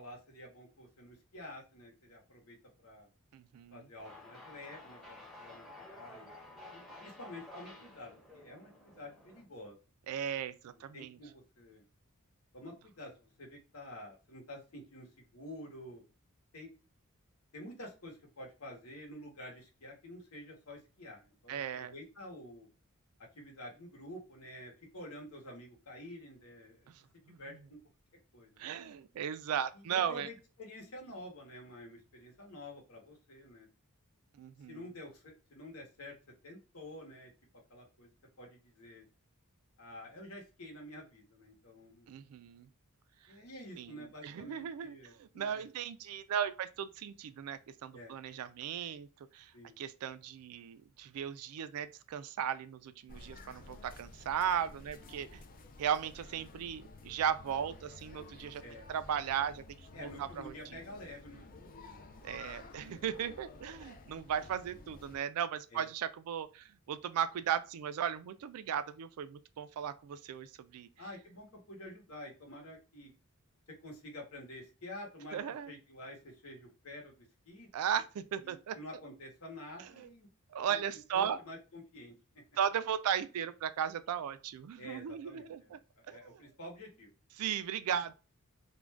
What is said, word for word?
Lá seria bom que fosse no esquiato, né? Que você aproveita para uhum. fazer algo mais leve, né? Principalmente a atividade, porque é uma atividade perigosa. É, exatamente. Tem como você... Toma cuidado, se você vê que tá, você não está se sentindo seguro, tem, tem muitas coisas que você pode fazer no lugar de esquiar que não seja só esquiar. Então, é. aproveita o, a atividade em grupo, né? Fica olhando seus amigos caírem, né? Se diverte com qualquer coisa. Exato. E não, é uma experiência nova, né? Uma, uma experiência nova para você, né? Uhum. Se não deu, se não der certo, você tentou, né? Tipo aquela coisa que você pode dizer, ah, eu já esquiei na minha vida, né? Então, uhum. é isso, Sim. né? Basicamente. Não, entendi. Não, e faz todo sentido, né? A questão do é. planejamento, Sim. a questão de, de ver os dias, né? Descansar ali nos últimos dias para não voltar cansado, né? Porque realmente eu sempre já volto, assim, no outro dia já é. tem que trabalhar, já tem que voltar é, para a rotina. Pega leve, né? É, não vai fazer tudo, né? Não, mas pode é. achar que eu vou, vou tomar cuidado sim. Mas olha, muito obrigado, viu? Foi muito bom falar com você hoje sobre... Ah, que bom que eu pude ajudar. E tomara que você consiga aprender a esquiar, tomara que você chegue lá e você seja o fera do esqui, ah. e que não aconteça nada. E, olha e só, mais confiante. Só de eu voltar inteiro para casa já tá ótimo. É, exatamente. É, é o principal objetivo. Sim, obrigado.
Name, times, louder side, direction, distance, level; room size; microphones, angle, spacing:
voice 1, 0.0-3.1 3.7-6.3 6.7-9.8 10.7-11.8 12.5-16.0 16.5-16.7 17.5-22.7 23.3-26.9 27.4-27.8 28.3-28.7 29.7-33.7 34.7-36.1 36.4-38.1 38.4-39.0 39.8-42.2 43.3-45.7 47.9-48.1 49.5-49.8 58.6-58.9 59.9-62.0 62.4-62.9 65.7-65.9 71.0-73.1 73.7-75.4 75.7-77.7 78.4-80.3 80.7-80.8 81.1-82.1 84.8-87.1, left 1 dB, 70° left, 1.0 m, -49 dB
voice 2, 3.3-3.8 10.1-11.2 21.5-21.9 27.3-27.4 28.6-30.3 34.4-34.8 42.1-42.7 43.8-44.9 45.4-49.1 49.3-49.5 49.8-55.3 55.8-58.6 58.9-59.6 60.0-60.5 62.2-70.9 75.3-75.7 77.7-78.8 80.0-80.1 80.5-81.4 82.6-85.8 86.1-86.4 87.4-88.1, right 8 dB, 75° right, 0.3 m, -36 dB
sound 1, 4.0-9.4, left 2 dB, ahead, 0.8 m, -52 dB
sound 2, 53.1-65.2, left 2 dB, 40° left, 0.4 m, -53 dB
2.5 x 2.2 x 3.2 m
head